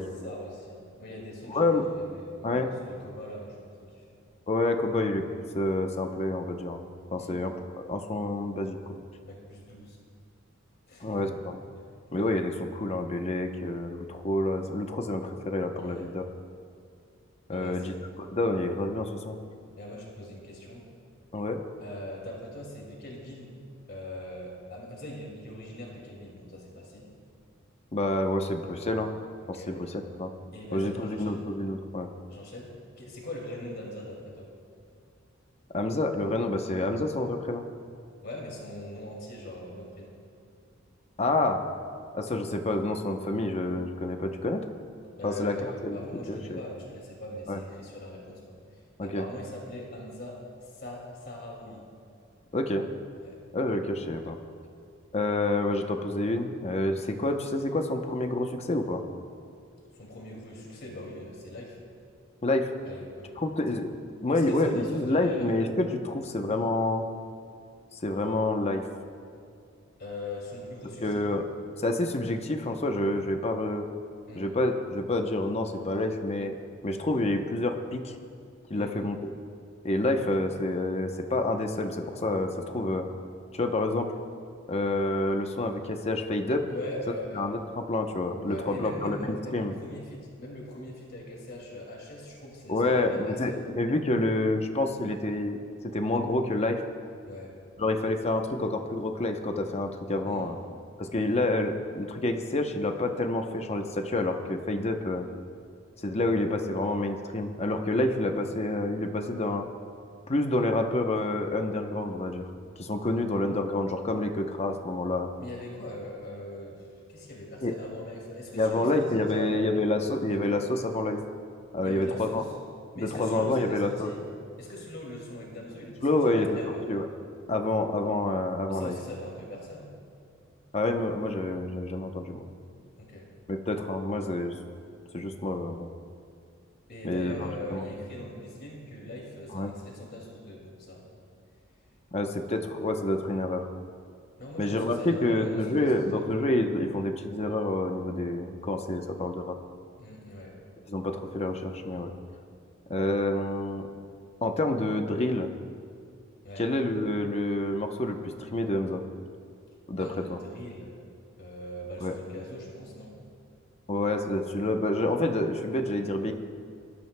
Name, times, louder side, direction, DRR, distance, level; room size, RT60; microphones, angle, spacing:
voice 1, 0.0-1.7 1.9-3.9 7.2-7.3 9.2-10.0 10.9-11.3 11.8-11.9 15.8-16.1 17.5-18.0 19.8-20.9 21.8-23.5 23.9-27.1 29.4-29.8 30.5-31.4 32.3-34.5 38.2-40.1 45.2-48.6 49.0-51.8 53.2-53.4 59.9-61.8 62.8-63.3 64.3-65.5 70.0-71.1 74.3-74.5 78.7-79.0 86.7-87.5 88.5-93.6 97.3-97.6 100.3-100.5 115.4-116.8 117.1-119.0 119.3-119.7 121.8-122.5 122.9-124.2 124.6-127.0 128.7-129.9 133.0-133.3 136.9-141.1 144.4-146.3 150.0-150.6 156.4-156.7 160.0-160.9 161.4-163.2, left 1 dB, 55° left, -2 dB, 2.3 m, -41 dB
voice 2, 1.5-1.8 2.4-2.7 4.5-5.2 5.5-7.5 7.9-8.8 11.0-11.6 12.1-16.3 17.5-19.4 21.3-21.6 27.9-29.1 29.5-29.9 30.2-30.3 30.7-32.1 35.7-37.7 41.2-41.6 42.1-44.6 45.2-46.6 47.5-47.6 49.0-49.2 52.5-52.8 53.5-54.4 55.1-59.0 62.4-62.7 63.4-63.9 64.2-67.0 67.9-68.9 71.0-71.4 71.8-73.9 74.4-76.5 76.8-78.1 78.7-79.3 79.8-83.1 83.5-84.1 84.7-86.7 87.3-89.8 92.7-95.6 95.9-96.8 97.8-100.6 101.0-105.3 106.0-109.6 110.3-112.5 112.8-115.3 117.6-117.7 118.5-121.2 121.7-122.4 122.9-124.1 126.0-126.5 126.9-127.1 127.5-129.0 130.7-132.4 133.5-134.5 135.1-135.9 137.0-137.3 137.7-137.9 139.5-139.7 142.1-143.7 144.6-149.6 150.9-152.1 152.9-153.9 154.4-155.5 156.6-159.0 159.9-160.4 162.0-162.1 163.9-166.3, left 2 dB, 30° left, 5 dB, 0.8 m, -28 dB
20.5 x 12.5 x 2.2 m, 2.3 s
head